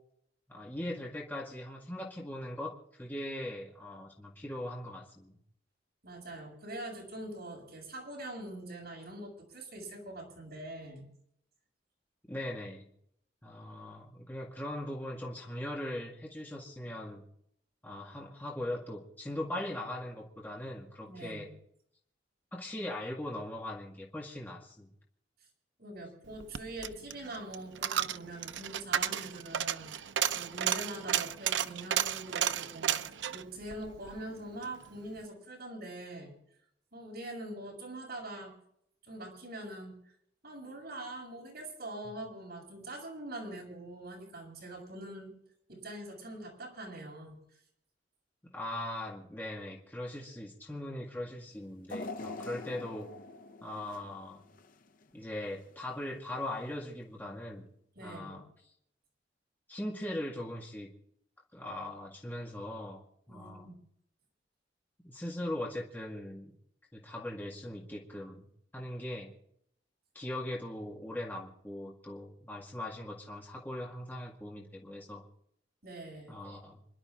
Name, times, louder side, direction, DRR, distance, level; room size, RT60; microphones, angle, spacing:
voice 1, 0.5-2.7 3.0-5.3 12.3-12.9 13.4-17.2 17.8-21.5 22.5-24.9 42.0-42.1 48.5-53.1 53.6-54.4 55.1-57.7 58.0-58.4 59.7-60.9 61.5-63.0 63.3-63.7 65.0-66.5 66.9-68.5 68.7-69.3 70.1-75.2 76.3-76.8, left 1 dB, 10° left, -3 dB, 2.0 m, -40 dB
voice 2, 6.0-11.1 21.1-21.5 25.8-36.3 36.9-38.5 39.0-39.9 40.4-45.3 45.7-47.4 58.0-58.4 63.3-63.8 75.8-76.3, right 1 dB, 60° right, 0 dB, 7.7 m, -43 dB
Coin (dropping), 26.3-34.7 35.1-35.2, right 10 dB, 90° right, 0.6 m, -33 dB
sound 1, 51.9-55.0 55.5-55.6 56.6-56.7, left 2 dB, 50° left, 0.7 m, -44 dB
27.5 x 11.5 x 3.8 m, 0.71 s
head